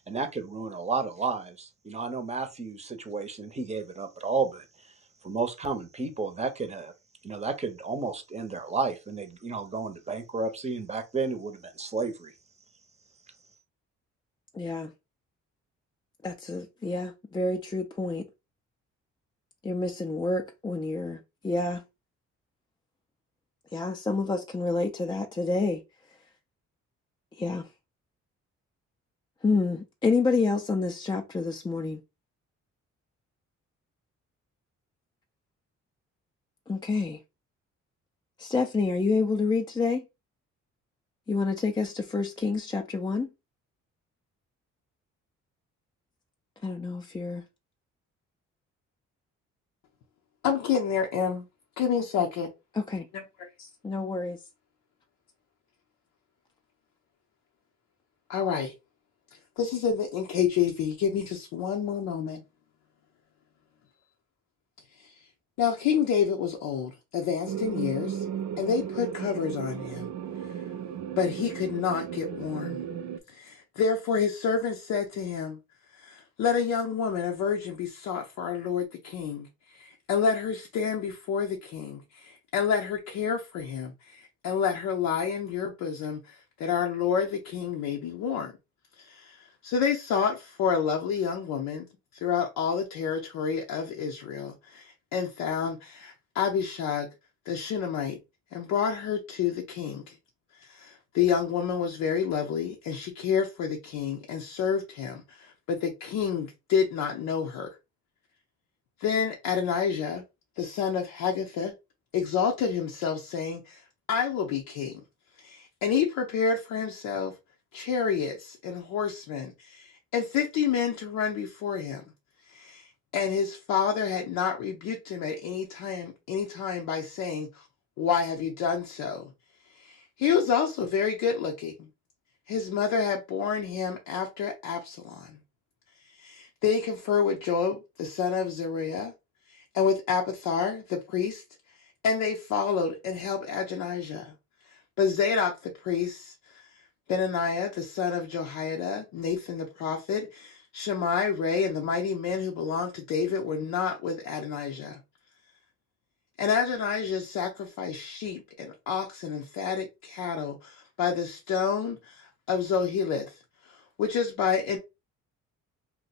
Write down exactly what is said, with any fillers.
and that could ruin a lot of lives. You know, I know Matthew's situation, and he gave it up at all, but for most common people, that could, uh, you know, that could almost end their life, and they'd, you know, go into bankruptcy, and back then it would have been slavery. Yeah. That's a, yeah, very true point. You're missing work when you're, yeah. Yeah, some of us can relate to that today. Yeah. Hmm. Anybody else on this chapter this morning? Okay. Stephanie, are you able to read today? You want to take us to First Kings chapter one? I don't know if you're... I'm getting there, Em. Give me a second. Okay. No worries. No worries. All right. This is in the N K J V. Give me just one more moment. Now King David was old, advanced in years, and they put covers on him, but he could not get warm. Therefore his servants said to him, "Let a young woman, a virgin, be sought for our lord the king, and let her stand before the king, and let her care for him, and let her lie in your bosom, that our lord the king may be warm." So they sought for a lovely young woman throughout all the territory of Israel, and found Abishag the Shunammite, and brought her to the king. The young woman was very lovely, and she cared for the king and served him, but the king did not know her. Then Adonijah, the son of Haggith, exalted himself, saying, "I will be king." And he prepared for himself chariots and horsemen, and fifty men to run before him. And his father had not rebuked him at any time, any time by saying, "Why have you done so?" He was also very good looking. His mother had borne him after Absalom. They conferred with Joab, the son of Zeruiah, and with Abiathar, the priest, and they followed and helped Adonijah. But Zadok the priest, Benaniah, the son of Jehoiada, Nathan the prophet, Shimei, Ray, and the mighty men who belonged to David were not with Adonijah. And Adonijah sacrificed sheep and oxen and fatted cattle by the stone of Zoheleth, which is by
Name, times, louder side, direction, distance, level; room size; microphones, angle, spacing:
voice 1, 0.0-4.6 5.2-6.9 7.2-12.3, right 4 dB, 20° right, 0.7 m, -32 dB
voice 2, 14.5-14.9 16.2-18.2 19.6-21.8 23.7-25.8 27.4-27.7 29.4-32.0 36.7-37.2 38.4-40.0 41.3-43.3 46.6-47.4 52.7-53.1 53.8-54.4, left 3 dB, 15° left, 0.4 m, -28 dB
voice 3, 50.4-51.4 51.8-52.5 53.1-53.7 58.3-58.7 59.6-62.4 65.6-68.2 68.6-70.1 71.2-72.8 73.3-75.6 75.9-79.5 79.7-88.5 89.0-91.9 92.2-97.1 97.5-98.2 98.5-100.2 100.7-107.7 109.0-110.2 110.6-111.7 112.1-113.8 114.1-115.0 115.4-117.3 117.7-122.0 122.5-127.6 128.0-129.2 129.8-131.9 132.5-135.4 136.2-139.1 139.5-141.4 142.0-144.3 145.0-146.6 147.1-155.0 156.4-163.3 164.0-164.8, left 6 dB, 85° left, 0.7 m, -29 dB
sound 1, 67.5-73.2, right 9 dB, 70° right, 0.6 m, -35 dB
2.7 x 2.2 x 3.9 m
cardioid pair, 90°, 30 cm